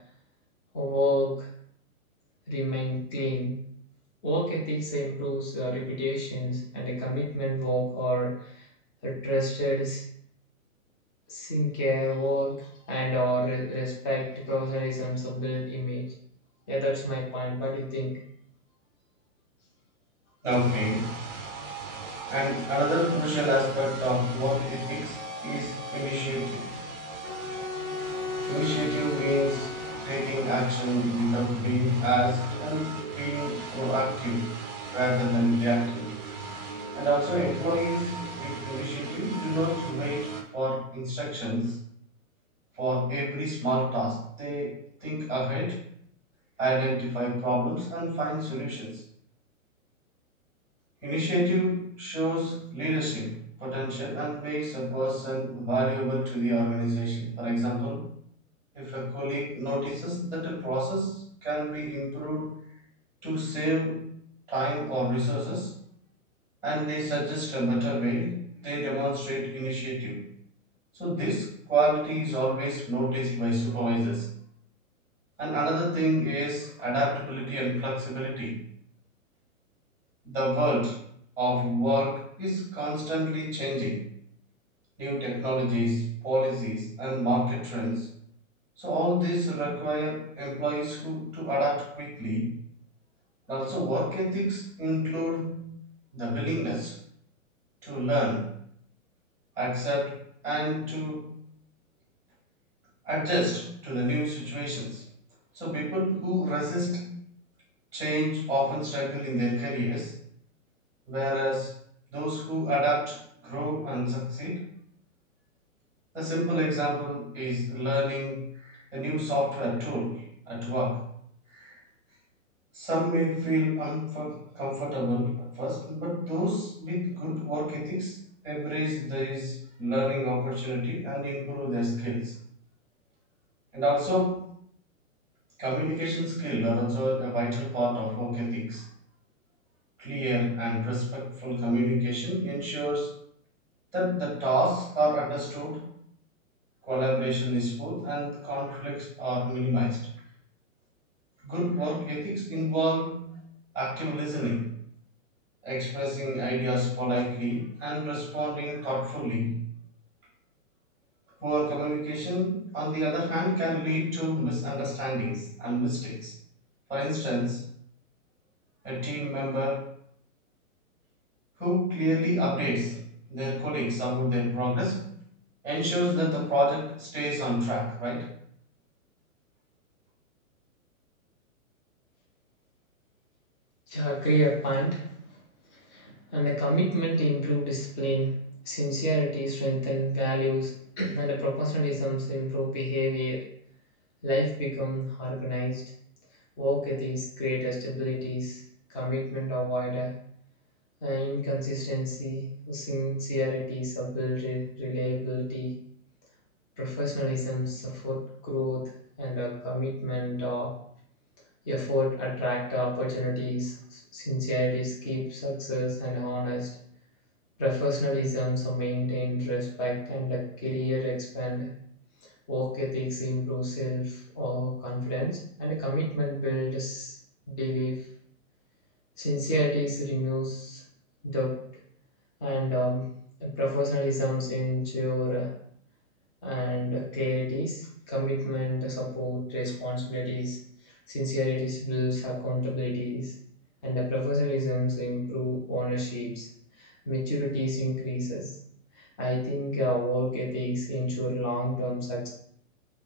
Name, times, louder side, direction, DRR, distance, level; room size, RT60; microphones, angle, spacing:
voice 1, 0.7-1.5 2.5-3.6 4.2-8.7 9.0-10.0 11.3-16.1 16.7-18.2 183.9-185.4 185.7-188.4 188.6-193.4 194.2-195.8 196.6-198.6 198.9-200.1 201.0-205.7 206.8-208.8 209.2-210.7 211.6-216.7 217.6-221.7 222.5-227.2 227.5-228.1 229.2-230.8 231.2-231.6 232.4-233.1 233.4-235.5 236.4-240.6 240.8-243.3 243.8-246.5 246.8-248.6 249.0-252.3, equal, 20° left, -4 dB, 0.6 m, -29 dB
voice 2, 20.4-21.2 22.3-26.7 28.5-29.8 30.0-34.5 34.9-36.1 36.9-41.8 42.7-45.8 46.6-49.0 51.0-58.1 58.7-62.5 63.2-64.1 64.5-65.7 66.6-70.2 71.0-74.3 75.4-78.6 80.2-81.0 81.4-84.1 85.0-88.1 88.8-92.5 93.5-95.7 96.1-97.0 97.8-98.5 99.6-100.2 100.4-101.3 103.0-105.0 105.5-107.2 107.9-110.1 111.1-111.7 112.1-114.6 116.1-121.0 121.5-121.8 122.7-128.2 128.4-132.3 133.7-134.4 135.6-138.8 140.0-143.1 143.9-145.9 146.8-150.1 151.4-153.4 153.7-154.7 155.6-159.6 161.4-166.3 166.9-167.6 168.8-169.9 171.6-173.0 173.3-175.1 175.6-178.3, equal, 5° right, -7 dB, 1.4 m, -28 dB
sound 1, 20.5-40.4, right 4 dB, 35° right, 0.4 m, -38 dB
Bowed string instrument, 27.2-30.7, left 5 dB, 80° left, 1.2 m, -36 dB
3.2 x 2.3 x 2.3 m, 0.65 s
hypercardioid pair, 130°, 42 cm